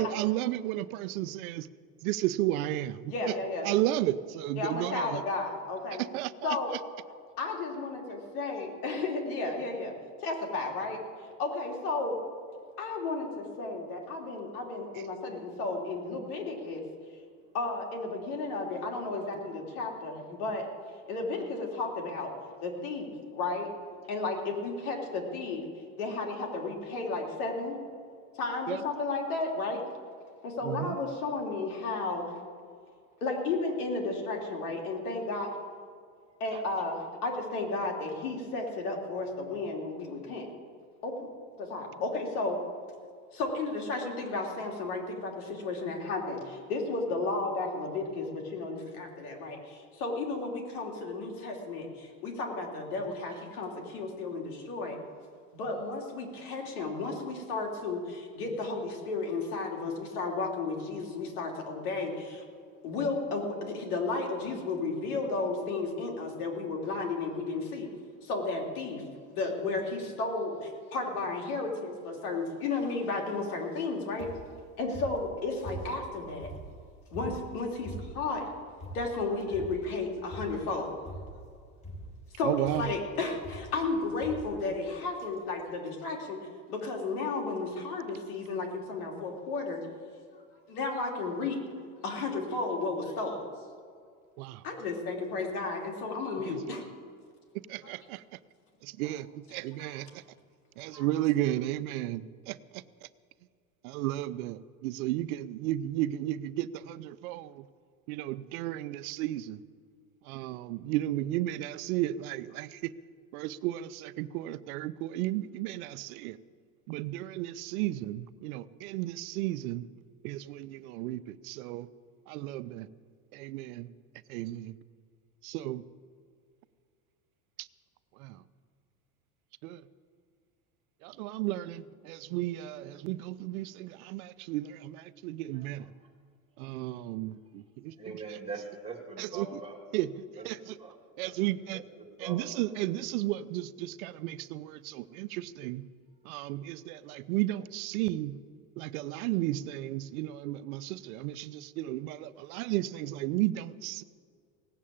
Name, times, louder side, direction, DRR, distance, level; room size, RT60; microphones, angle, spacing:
voice 1, 0.0-1.7 2.0-3.3 3.6-5.2 6.0-6.8 28.7-28.8 30.6-31.0 82.4-83.0 94.4-94.6 96.4-96.8 97.7-98.4 98.8-100.2 100.8-103.1 103.8-107.7 108.1-109.6 110.2-112.9 113.3-116.4 116.9-119.9 120.2-121.9 122.3-122.9 123.3-123.9 124.3-124.8 125.4-125.8 127.6-127.7 128.2-128.4 129.6-129.9 131.0-135.9 136.6-137.9 138.3-138.4 139.2-139.5 139.9-140.8 141.2-141.8 142.2-145.9 146.2-148.4 148.8-154.0, right 15 dB, 75° right, 14 dB, 0.7 m, -33 dB
voice 2, 3.1-3.7 4.6-6.0 6.4-6.7 7.4-9.9 10.2-11.0 11.4-12.2 12.8-16.8 17.5-20.7 21.1-22.3 22.6-23.7 24.1-25.7 26.0-27.7 28.4-29.8 30.4-32.3 33.2-35.5 36.4-40.5 41.0-41.3 41.6-42.6 43.3-55.0 55.5-62.4 62.8-67.9 68.2-69.0 69.3-74.3 74.8-76.5 77.1-78.5 78.9-81.0 82.4-89.9 90.3-90.4 90.7-91.6 92.0-93.5 94.6-96.8 97.8-97.9 99.8-99.9 100.9-101.1, left 3 dB, 85° left, 1 dB, 3.2 m, -33 dB
voice 3, 36.5-36.9 135.5-135.9 138.0-139.8 140.3-141.3 141.7-142.5, right 4 dB, 15° right, 1 dB, 2.4 m, -43 dB
sound 1, 74.2-74.6 74.9-76.1 76.4-78.3 78.8-79.2 79.5-80.0 80.3-80.7 81.1-81.5 81.8-82.3 82.6-83.0 83.4-84.0 84.2-84.6 85.3-85.4 85.6-85.7, right 1 dB, 15° left, 5.0 m, -43 dB
17.5 x 7.5 x 8.6 m, 2.1 s
supercardioid pair, 120°, 43 cm